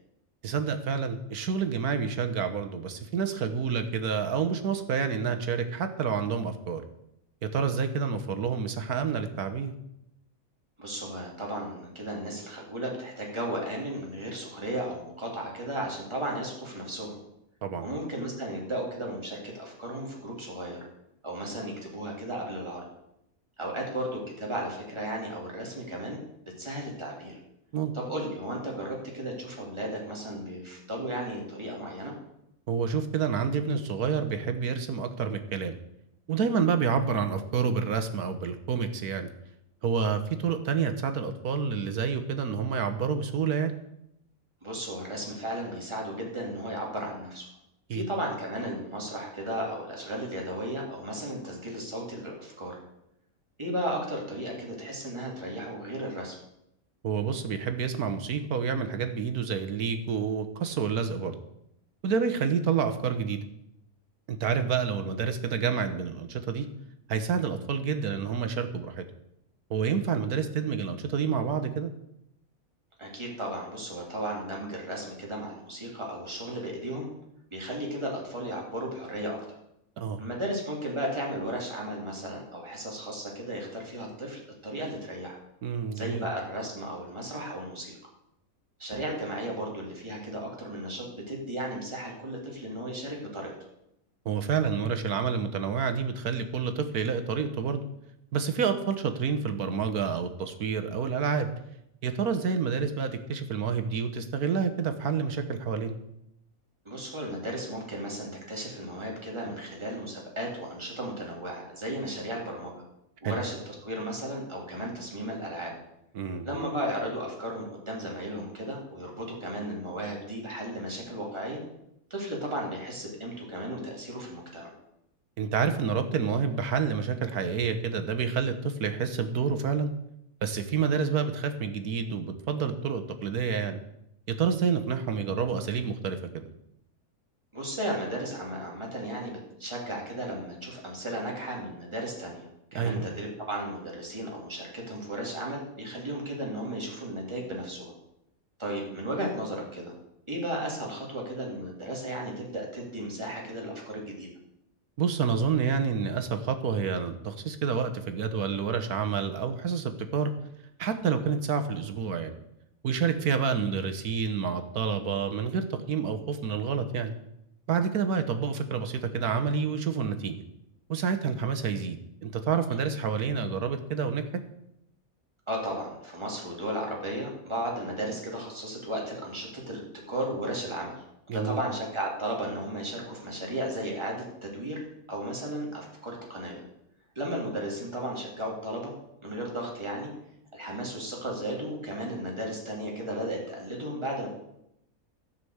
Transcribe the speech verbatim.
تصدق فعلا الشغل الجماعي بيشجع برضه، بس في ناس خجولة كده أو مش واثقة يعني إنها تشارك حتى لو عندهم أفكار. يا ترى إزاي كده نوفر لهم مساحة آمنة للتعبير؟ بُص، هو طبعًا كده الناس الخجولة بتحتاج جو آمن من غير سخرية أو مقاطعة كده عشان طبعًا يثقوا في نفسهم، طبعا. وممكن مثلًا يبدأوا كده بمشاركة أفكارهم في جروب صغير، أو مثلًا يكتبوها كده قبل العرض. أوقات برضه الكتابة على فكرة يعني أو الرسم كمان بتسهّل التعبير. ممكن. طب قُل لي، هو أنت جرّبت كده تشوف أولادك مثلًا بيفضلوا يعني طريقة معينة؟ هو شوف كده أنا عندي ابني الصغير بيحب يرسم أكتر من الكلام، ودايما بقى بيعبر عن أفكاره بالرسم أو بالكوميكس يعني. هو في طرق تانية تساعد الأطفال اللي زيه كده إن هم يعبروا بسهولة يعني؟ بُص، هو الرسم فعلًا بيساعده جدًا إن هو يعبّر عن نفسه. في أكيد. طبعًا كمان المسرح كده أو الأشغال اليدوية أو مثلًا التسجيل الصوتي للأفكار. إيه بقى أكتر طريقة كده تحس إنها تريّحه غير الرسم؟ هو بص بيحب يسمع موسيقى ويعمل حاجات بإيده زي الليجو والقص واللزق برضه، وده بيخليه يطلع أفكار جديدة. أنت عارف بقى لو المدارس كده جمعت بين الأنشطة دي هيساعد الأطفال جدا إن هم يشاركوا براحتهم. هو ينفع المدارس تدمج الأنشطة دي مع بعض كده؟ أكيد طبعًا. بُص، هو طبعًا دمج الرسم كده مع الموسيقى أو الشغل بإيديهم بيخلّي كده الأطفال يعبّروا بحرية أكتر. اه. المدارس ممكن بقى تعمل ورش عمل مثلًا أو حصص خاصة كده يختار فيها الطفل الطريقة اللي تريّحه، امم زي جميل. بقى الرسم أو المسرح أو الموسيقى. الشريعة الجماعية برضه اللي فيها كده أكتر من نشاط بتدّي يعني مساحة لكل طفل إن هو يشارك بطريقته. هو فعلا ورش العمل المتنوعة دي بتخلي كل طفل يلاقي طريقته برضه، بس في أطفال شاطرين في البرمجة أو التصوير أو الألعاب. يا ترى إزاي المدارس بقى تكتشف المواهب دي وتستغلها كده في حل مشاكل حوالينا؟ بُص، هو المدارس ممكن مثلًا تكتشف المواهب كده من خلال مسابقات وأنشطة متنوعة زي مشاريع البرمجة، حلو. وورش التصوير مثلًا أو كمان تصميم الألعاب. امم لمّا بقى يعرضوا أفكارهم قدّام زمايلهم كده ويربطوا كمان المواهب دي بحل مشاكل واقعية، الطفل طبعًا بيحس بقيمته كمان وتأثيره في المجتمع. أنت عارف إن ربط المواهب بحل مشاكل حقيقية كده ده بيخلي الطفل يحس بدوره فعلا، بس في مدارس بقى بتخاف من الجديد وبتفضل الطرق التقليدية يعني. يا ترى إزاي نقنعهم يجربوا أساليب مختلفة كده؟ بُص، هي المدارس عم عامةً يعني بتشجّع كده لمّا تشوف أمثلة ناجحة من مدارس تانية. كمان أيوه. تدريب طبعًا المدرسين أو مشاركتهم في ورش عمل بيخلّيهم كده إن هم يشوفوا النتايج بنفسهم. طيب من وجهة نظرك كده، إيه بقى أسهل خطوة كده المدرسة يعني تبدأ تدّي مساحة كده للأفكار الجديدة؟ بُص، أنا أظن يعني إن أسهل خطوة هي تخصيص كده وقت في الجدول لورش عمل أو حصص ابتكار، حتى لو كانت ساعة في الأسبوع يعني، ويشارك فيها بقى المدرسين مع الطلبة من غير تقييم أو خوف من الغلط يعني. بعد كده بقى يطبقوا فكرة بسيطة كده عملي ويشوفوا النتيجة، وساعتها الحماس هيزيد. أنت تعرف إمم. مدارس حوالينا جربت كده ونجحت؟ آه طبعًا، في مصر ودول عربية بعض المدارس كده خصصت وقت لأنشطة الابتكار وورش العمل، وده جميل. طبعًا شجع الطلبة إن هم يشاركوا في مشاريع زي إعادة تدوير أو مثلًا أفكار تقنية. لما المدرسين طبعًا شجعوا الطلبة من غير ضغط يعني، الحماس والثقة زادوا، وكمان المدارس تانية كده بدأت تقلدهم بعد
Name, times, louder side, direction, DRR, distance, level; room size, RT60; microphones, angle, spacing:
voice 1, 0.4-6.8 7.4-9.7 17.6-17.9 27.7-27.9 32.7-35.8 36.3-39.3 39.8-43.7 47.9-48.0 57.0-61.4 62.0-63.4 64.3-66.7 67.1-69.0 69.7-71.9 80.0-80.2 85.6-86.3 94.3-97.8 98.3-101.5 102.0-106.0 113.2-113.4 116.2-116.5 125.4-129.9 130.4-133.8 134.3-136.4 142.8-143.1 155.0-160.3 160.8-162.3 162.8-167.1 167.7-170.4 170.9-174.2 181.3-181.6, right 6 dB, 90° right, 9 dB, 1.6 m, -28 dB
voice 2, 10.8-17.2 17.8-20.8 21.2-22.8 23.6-26.2 26.6-27.3 27.9-32.1 44.6-47.5 47.9-52.8 53.6-56.4 73.0-77.1 77.5-79.6 80.2-85.4 85.9-88.0 88.8-93.5 106.8-112.8 113.2-115.7 116.4-121.6 122.1-124.7 137.5-147.9 148.6-149.9 150.3-154.3 172.7-172.8 175.5-179.8 180.1-184.8 185.1-186.6 187.1-188.9 189.2-190.1 190.5-194.3, right 1 dB, 20° right, -2 dB, 3.1 m, -35 dB
13.5 x 5.9 x 8.0 m, 0.80 s
omnidirectional pair, 1.5 m